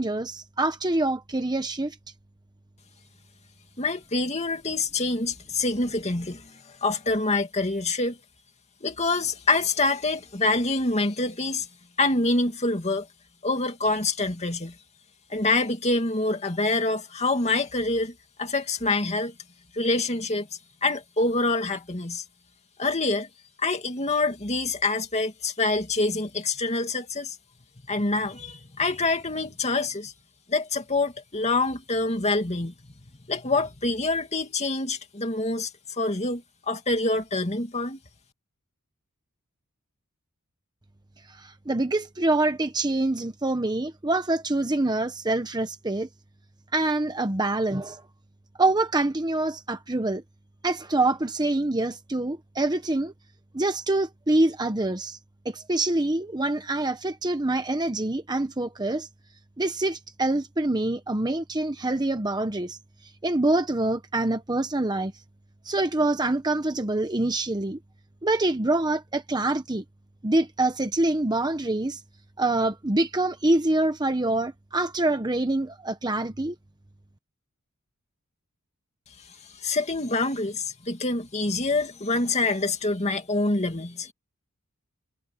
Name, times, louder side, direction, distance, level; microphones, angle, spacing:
voice 1, 0.0-2.0 41.3-46.1 46.7-48.0 48.6-50.2 50.6-53.1 53.5-55.2 55.4-59.1 59.6-65.1 65.6-67.8 68.2-69.8 70.2-72.0 72.4-76.5, right 2 dB, 20° right, 0.9 m, -25 dB
voice 2, 3.8-8.2 8.8-11.7 12.0-13.1 13.4-14.7 15.3-18.1 18.4-19.3 19.7-20.5 20.8-22.2 22.8-23.3 23.6-27.4 27.9-30.1 30.5-32.7 33.3-38.0 79.6-84.1, left 3 dB, 30° left, 2.6 m, -26 dB
head